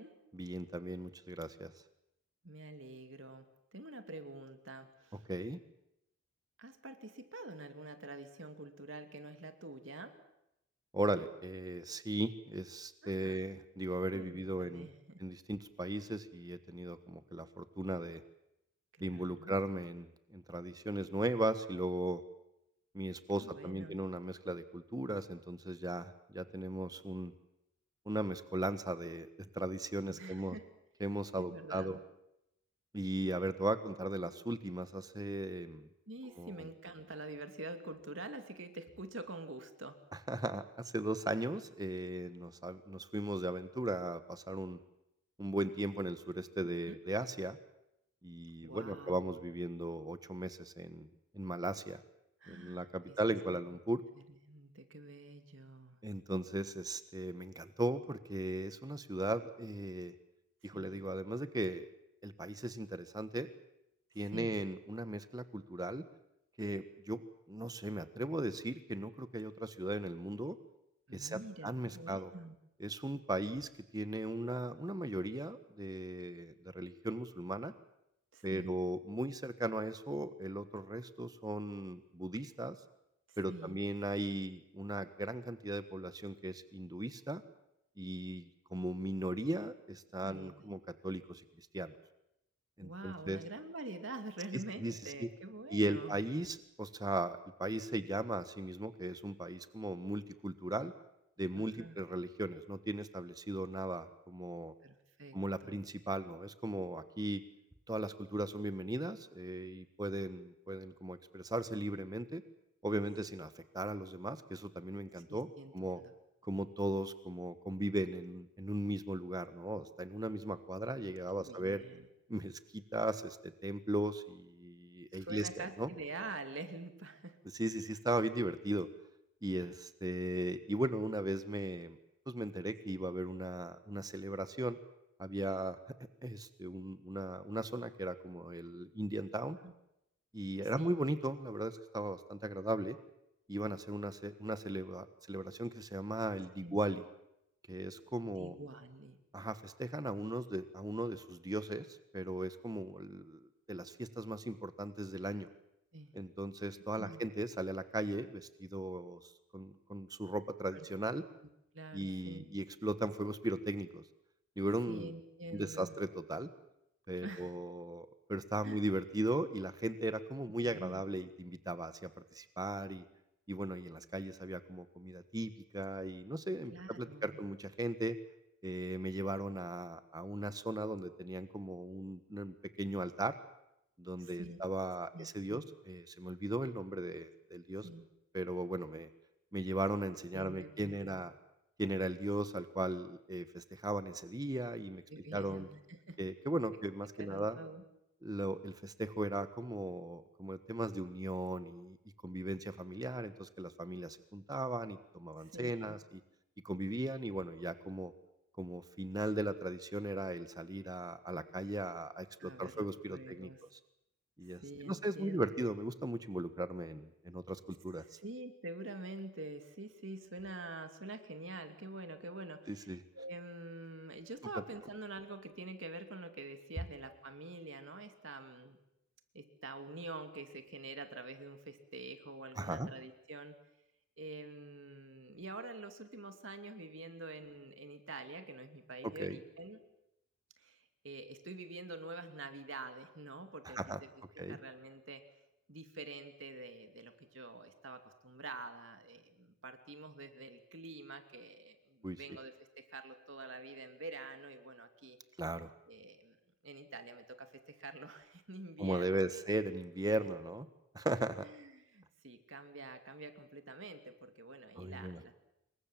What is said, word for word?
Bien, también, muchas gracias. Me alegro. Tengo una pregunta. Ok. ¿Has participado en alguna tradición cultural que no es la tuya? Órale, eh, sí, Ajá, este, digo, haber vivido cuéntame. en en distintos países y he tenido como que la fortuna de de Claro, involucrarme en en tradiciones nuevas, y luego mi qué esposa también bueno. tiene una mezcla de culturas, entonces ya ya tenemos un una mezcolanza de de tradiciones que hemos que hemos Es adoptado. verdad. Y a ver, te voy a contar de las últimas, hace mm, Y sí, me como encanta la diversidad cultural, así que te escucho con gusto. hace dos años, eh, nos a nos fuimos de aventura a pasar un un buen tiempo en el sureste de de Asia, y bueno, Wow, acabamos viviendo ocho meses en en Malasia, en la capital, eso en es Kuala Lumpur. excelente, qué bello. Entonces, este, me encantó porque es una ciudad, eh, híjole, Sí, digo, además de que el país es interesante, sí. tienen una mezcla cultural que yo, no sé, me atrevo a decir que no creo que haya otra ciudad en el mundo que sea Mira, tan qué mezclado. bueno. Es un país que tiene una una mayoría de de religión musulmana, Sí, pero muy cercano a eso, el otro resto son budistas, pero sí. también hay una gran cantidad de población que es hinduista y como minoría están Mira. como católicos y cristianos. Wow, una Entonces, gran variedad sí, sí, sí, realmente, qué sí. Y el bueno. país, o sea, el país se llama a sí mismo que es un país como multicultural de Ajá, múltiples religiones, no tiene establecido nada como como la perfecto. principal, ¿no? Es como aquí todas las culturas son bienvenidas, eh, y pueden pueden como expresarse libremente, obviamente sin afectar a los demás, que eso también me Sí, sí, encantó, entiendo. como como todos como conviven en en un mismo lugar, ¿no? Hasta en una misma cuadra Qué llegabas a bien. ver mezquitas, este, templos y e Suena iglesias, casi ¿no? ideal el pa Sí, sí, sí, estaba bien divertido. Y, este, y bueno, una vez me, pues, me enteré que iba a haber una una celebración. Había, este, un una una zona que era como el Indian Town, ajá, y era muy sí, bonito, la verdad es que estaba bastante agradable. Iban a hacer una ce una celebra celebración que se llama el sí. Diwali, que es como Diguali. ajá, festejan a unos de a uno de sus dioses, pero es como el de las fiestas más importantes del año. Sí. Entonces, toda la Mm, gente sale a la calle vestidos con con su ropa tradicional particular, y y sí. explotan fuegos pirotécnicos. Digo, era Sí, un un entiendo. desastre total, pero pero estaba muy divertido y la gente era como muy Sí, agradable y te invitaba así a participar y y bueno, y en las calles había como comida típica y no sé, empecé a platicar con claro. mucha gente, eh, me llevaron a a una zona donde tenían como un un pequeño altar donde Sí, estaba sí, ese sí, dios, eh, se me olvidó el nombre de del dios, sí. pero bueno, me me llevaron a Sí, me enseñarme quién parece. era quién era el dios al cual, eh, festejaban ese día, y me Qué bien. explicaron que que bueno, que más que nada Esperanzador. lo el festejo era como como temas de unión y y convivencia familiar, entonces que las familias se juntaban y tomaban cenas Sí, y y convivían, y bueno, ya como como final de la tradición era el salir a a la calle a a a explotar ver los fuegos juegos. pirotécnicos. Y, este, Sí, no sé, es muy entiendo. divertido, me gusta mucho involucrarme en en otras culturas. Sí, seguramente. Sí, sí, suena suena genial. Qué bueno, qué bueno. Sí, sí. Em, yo Tú estaba platícame. pensando en algo que tiene que ver con lo que decías de la familia, ¿no? Esta, mm, esta unión que se genera a través de un festejo o alguna Ajá, tradición. Em, y ahora en los últimos años viviendo en en Italia, que no es mi país de okey. origen, eh, estoy viviendo nuevas navidades, ¿no? Porque aquí se festeja Okey. realmente diferente de, de lo que yo estaba acostumbrada. Eh, partimos desde el clima, que Uy, sí, vengo de festejarlo toda la vida en verano, y bueno, aquí claro, eh, en Italia me toca festejarlo en como debe de invierno. ser en invierno, ¿no? Sí, cambia, cambia completamente, porque bueno, ahí Ay, la, mira.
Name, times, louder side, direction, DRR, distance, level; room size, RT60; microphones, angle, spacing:
voice 1, 0.3-1.7 5.3-5.6 10.9-14.9 15.2-18.2 19.0-22.2 22.9-27.3 28.1-30.6 31.0-32.0 32.9-35.9 36.4-36.7 40.3-44.8 45.4-47.6 48.2-51.1 51.3-52.0 52.5-54.0 56.0-60.1 60.6-61.8 62.2-63.5 64.1-66.0 66.6-70.6 71.1-72.3 72.8-77.7 78.4-82.8 83.4-87.4 88.0-91.9 92.8-93.4 94.8-95.3 95.7-100.9 101.4-104.7 105.3-107.4 107.9-112.4 112.8-115.5 115.7-116.0 116.4-121.8 122.3-125.9 127.6-128.9 129.4-132.0 132.3-134.8 135.2-135.8 136.2-139.6 140.3-143.0 143.5-147.0 147.7-148.6 149.3-155.5 156.1-161.2 161.9-164.0 164.6-165.1 165.5-166.5 167.1-173.0 173.5-178.2 178.6-183.3 184.0-187.9 188.3-189.1 189.5-191.3 191.8-195.0 195.3-195.7 196.2-197.6 198.2-202.0 202.2-206.0 206.6-208.1 208.6-213.5 214.4-218.0 222.7-223.0 232.6-232.9 239.2-239.4 243.8-244.0 244.4-244.6 252.0-252.2 255.4-255.7 258.8-260.7 260.9-261.4 264.8-265.3, right 1 dB, 20° right, 12 dB, 1.3 m, -38 dB
voice 2, 2.4-3.4 3.7-5.3 6.6-10.1 13.0-13.4 14.1-15.2 18.9-19.6 23.3-24.0 30.1-30.7 31.4-32.0 36.1-40.0 46.6-47.0 48.6-49.5 52.4-53.2 53.5-53.6 54.2-56.0 60.7-61.0 64.2-64.6 71.1-72.5 78.3-78.7 83.3-83.8 90.2-90.8 92.8-96.2 101.6-102.0 104.8-105.8 115.3-116.1 121.4-122.4 125.1-127.4 139.6-139.7 140.8-140.9 146.6-146.8 148.2-149.2 155.9-156.1 156.9-157.2 160.7-160.8 161.7-162.5 164.9-166.0 167.2-167.6 168.6-168.8 170.6-171.0 176.7-177.4 184.2-184.6 185.1-185.6 187.8-188.1 190.3-191.2 195.1-196.2 197.2-197.8 205.4-206.0 212.4-213.6 214.5-215.5 218.1-228.8 229.3-233.6 234.2-239.8 240.6-244.1 244.5-245.2 245.7-255.2 255.9-256.4 256.6-259.3 261.4-265.3, right 2 dB, 75° right, 8 dB, 2.7 m, -47 dB
27.0 x 23.0 x 7.6 m, 0.82 s
head